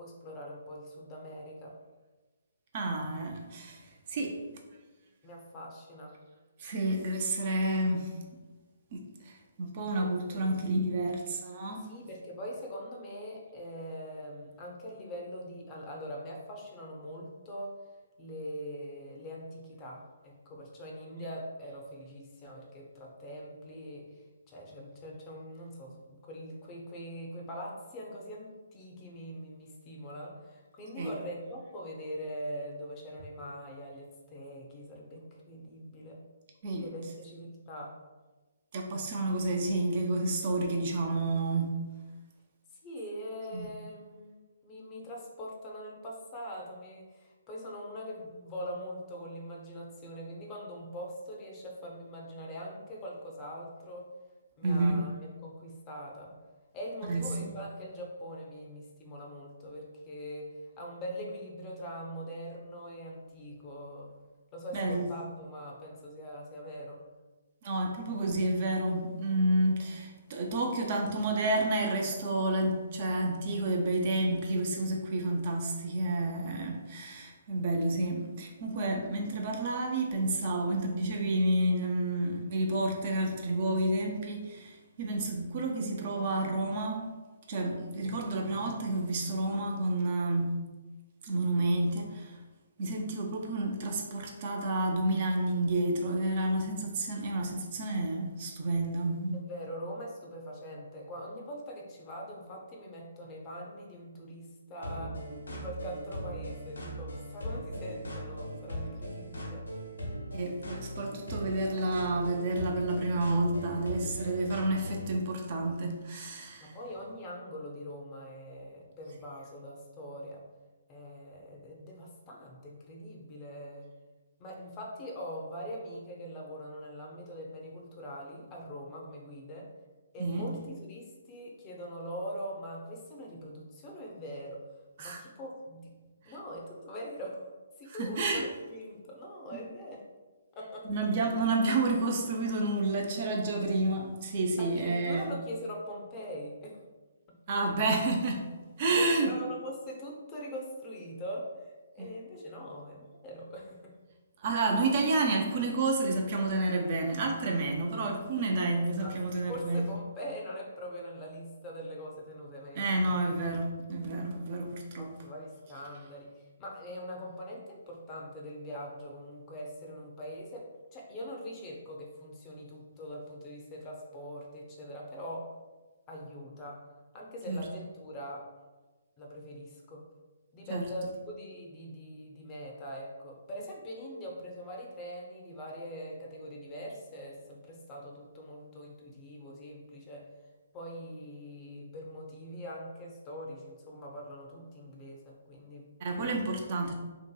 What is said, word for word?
esplorare un po' il Sud America, Ah, sì, mi affascina. sì, deve essere un po' una cultura anche lì diversa, Sì, no? perché poi secondo me ehm, anche a livello di... al- Allora, a me affascinano molto le, le antichità, ecco, perciò in India ero felicissima perché tra templi, cioè c'è c'è- c'è un, non so, quei, quei- quei- quei palazzi così antichi mi, mi, mi stimola, quindi Sì. vorrei troppo vedere dove c'erano i Maya, gli Aztechi, sarebbe incredibile, le Quindi vecchie civiltà. ti appassionano le cose, sì, le cose storiche, diciamo. Sì, ehm, mi, mi trasportano nel passato, mi- poi sono una che vola molto con l'immaginazione, quindi quando un posto riesce a farmi immaginare anche qualcos'altro, mi ha, mi Mhm. ha conquistata. È il Eh motivo per il sì. quale anche il Giappone mi, mi stimola molto, perché ha un bel equilibrio tra moderno e antico. Lo so, è Bello. scontato, ma penso sia, sia vero. No, è proprio così, è vero. Mm, T- Tokyo tanto moderna, il resto la- cioè, antico, dei bei templi, queste cose qui fantastiche. È, è bello, sì. Comunque, mentre parlavi, pensavo, mentre dicevi mi, mi riporta in altri luoghi, tempi, io penso che quello che si prova a Roma, cioè ricordo la prima volta che ho visto Roma con eh, monumenti, mi sentivo proprio trasportata duemila anni indietro, era una sensazione, è una sensazione stupenda. È vero, Roma è stupefacente. Qua- ogni volta che ci vado, infatti, mi metto nei panni di un turista di qualche altro paese. Dico, chissà come si sentono, sarà incredibile. E soprattutto vederla, vederla per la prima volta deve essere, deve fare un effetto importante. Ma poi ogni angolo di Roma è pervaso da storia, è, è devastante, incredibile. Ma infatti ho varie amiche che lavorano nell'ambito dei beni culturali a Roma come guide e molti Sì. turisti chiedono loro, ma questa è una riproduzione o è vero? Ma tipo, di- no, è tutto vero, sicuri, non è finto, no, è vero. Non abbiamo, non abbiamo ricostruito nulla, c'era già prima. Sì, sì. Addirittura lo eh. chiesero a Pompei. Ah, beh. Pensavano fosse tutto ricostruito e invece no, è vero. Allora, noi italiani alcune cose le sappiamo tenere bene, altre meno, però alcune dai, le sappiamo Esatto, tenere forse bene. Pompei non è proprio nella lista delle cose tenute Eh meglio. no, è vero, è vero, è vero purtroppo. I vari scandali, ma è una componente importante del viaggio comunque essere in un paese, cioè io non ricerco che funzioni tutto dal punto di vista dei trasporti, eccetera, però aiuta, anche se Certo, l'avventura la preferisco. Dipende certo. dal tipo di, di- di- di meta, ecco. Per esempio in India ho preso vari treni di varie categorie diverse, è sempre stato tutto molto intuitivo, semplice. Poi per motivi anche storici, insomma, parlano tutti inglese, quindi Eh, quello è importante.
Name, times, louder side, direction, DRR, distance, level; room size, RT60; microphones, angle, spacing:
voice 1, 0.0-1.8 5.2-6.2 10.3-10.4 11.9-17.8 18.2-36.2 36.8-38.0 42.8-54.1 54.6-56.3 56.7-64.1 64.5-67.0 88.0-88.3 99.3-105.2 105.5-109.7 116.6-120.4 120.9-123.9 124.4-129.7 130.1-134.6 135.0-135.9 136.2-137.5 137.8-140.0 140.6-140.9 143.6-143.7 144.6-146.8 147.3-147.4 149.0-154.0 159.0-159.2 159.5-163.0 164.9-175.5 176.1-176.8 177.1-178.5 179.2-180.0 180.5-190.3 190.7-195.9, equal, 25° left, -1 dB, 0.5 m, -42 dB
voice 2, 2.7-3.8 4.1-4.4 6.6-8.2 8.9-9.0 9.2-11.9 31.0-31.1 36.6-36.9 38.7-41.7 43.5-43.7 54.6-55.0 57.1-57.5 64.7-65.1 67.6-87.1 87.5-90.6 91.2-92.4 92.8-99.4 110.3-116.8 130.2-130.5 135.0-135.2 137.9-138.5 140.8-145.3 147.5-148.4 148.8-149.3 152.0-152.1 154.4-159.9 162.8-165.1 177.5-177.7 180.7-180.9 196.0-196.9, right 2 dB, 45° right, 2 dB, 0.4 m, -30 dB
sound 1, 104.8-115.1, equal, 75° left, 0.7 m, -39 dB
2.7 x 2.5 x 2.2 m, 1.2 s
figure-of-eight pair, 135°, 0 cm